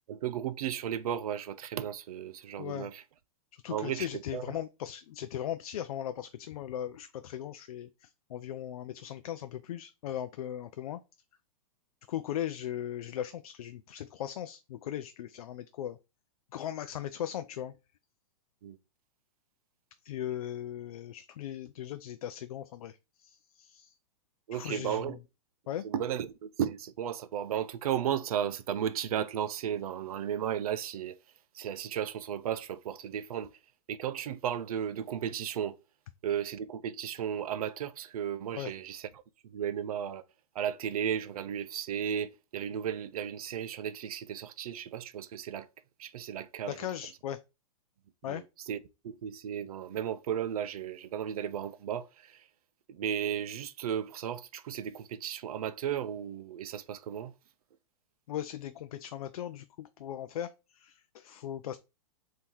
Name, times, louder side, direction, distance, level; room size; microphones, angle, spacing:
voice 1, 0.1-3.0 3.7-4.6 18.6-18.8 24.5-25.2 25.8-31.2 31.5-33.5 33.9-35.8 36.2-40.2 40.5-45.7 46.0-46.9 48.3-48.8 49.0-52.5 52.9-57.3, right 9 dB, 75° right, 0.6 m, -34 dB
voice 2, 2.6-2.9 3.6-11.0 12.1-16.0 16.5-17.7 20.0-23.9 24.5-25.2 25.7-25.9 38.5-38.7 46.7-47.4 48.2-48.4 58.3-61.8, left 11 dB, 75° left, 0.4 m, -38 dB
3.8 x 2.8 x 4.5 m
hypercardioid pair, 150°, 19 cm